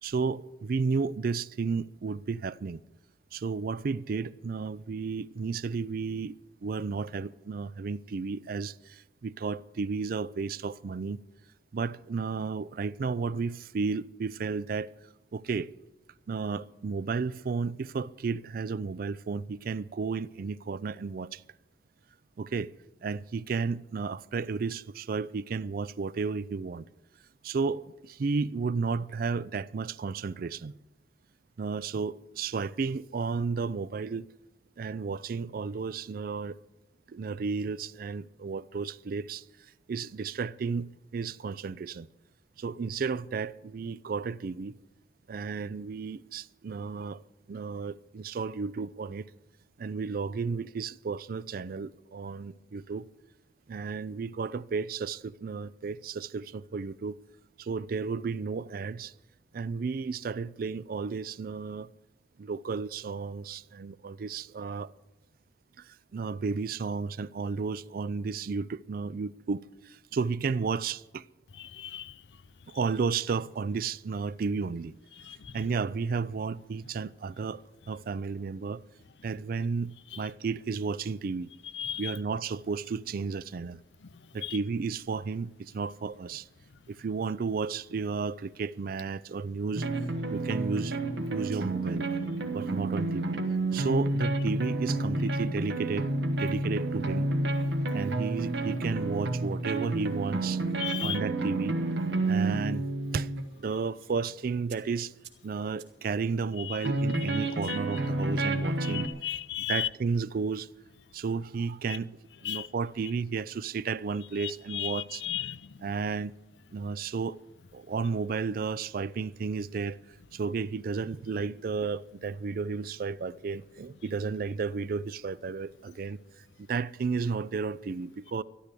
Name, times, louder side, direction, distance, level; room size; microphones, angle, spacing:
voice 1, 0.0-2.8 3.3-6.4 6.6-11.2 11.7-14.9 15.3-15.7 16.3-21.4 22.4-22.7 23.0-26.9 27.4-30.8 31.6-34.3 34.8-36.6 37.1-39.4 39.9-42.1 42.6-44.8 45.3-47.2 47.5-49.3 49.8-53.1 53.7-57.2 57.6-59.1 59.5-61.9 62.4-64.9 65.8-71.2 72.7-74.9 75.5-78.8 79.2-81.5 82.0-83.8 84.3-86.5 86.9-89.9 90.3-92.0 92.5-93.4 93.7-97.3 97.9-100.6 101.0-101.8 102.3-102.8 103.1-105.1 105.4-109.1 109.7-110.7 111.1-112.1 112.4-115.2 115.8-116.3 116.7-117.4 117.7-120.0 120.3-128.4, right 5 dB, 55° right, 0.4 m, -33 dB
voice 2, 71.6-72.1 75.2-75.6 81.7-82.1 84.4-84.6 100.8-101.2 106.6-106.9 107.3-107.4 107.6-107.8 108.8-109.9 112.4-112.7 114.4-115.8, left 11 dB, 80° left, 0.6 m, -35 dB
sound 1, 89.7-103.4 104.7-104.8 105.2-105.3 105.8-105.9 106.8-109.1, right 2 dB, 80° right, 1.4 m, -30 dB
13.0 x 12.0 x 6.8 m
head